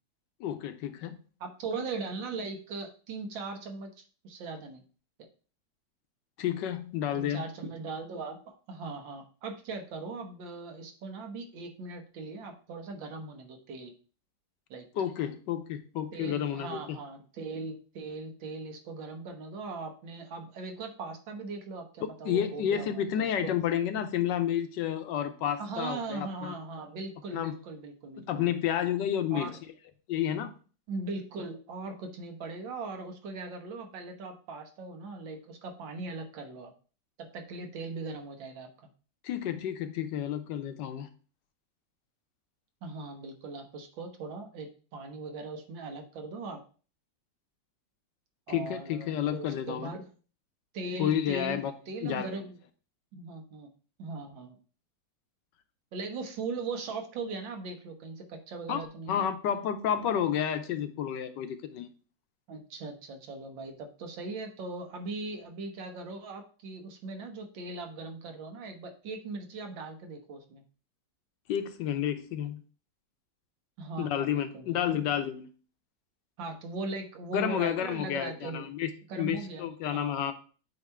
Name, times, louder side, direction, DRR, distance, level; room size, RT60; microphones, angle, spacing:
voice 1, 0.4-1.2 6.4-7.4 15.0-17.0 22.0-26.5 27.3-27.5 28.2-29.5 30.1-30.5 39.2-41.1 48.5-50.0 51.0-51.7 52.0-52.3 58.7-58.8 59.1-61.9 71.5-72.6 74.0-75.5 77.3-78.9 79.2-80.3, left 9 dB, 75° left, 9 dB, 1.3 m, -30 dB
voice 2, 1.4-3.9 4.2-4.8 7.1-13.9 14.7-14.9 16.1-23.5 25.6-28.5 29.3-29.6 30.9-36.7 37.2-38.7 42.8-46.6 48.5-50.0 50.7-52.6 53.1-53.7 54.0-54.6 55.9-59.3 62.5-70.6 73.8-75.1 76.4-78.7 79.1-80.3, right 3 dB, 85° right, 5 dB, 1.8 m, -39 dB
8.1 x 2.9 x 4.3 m, 0.38 s
omnidirectional pair, 2.0 m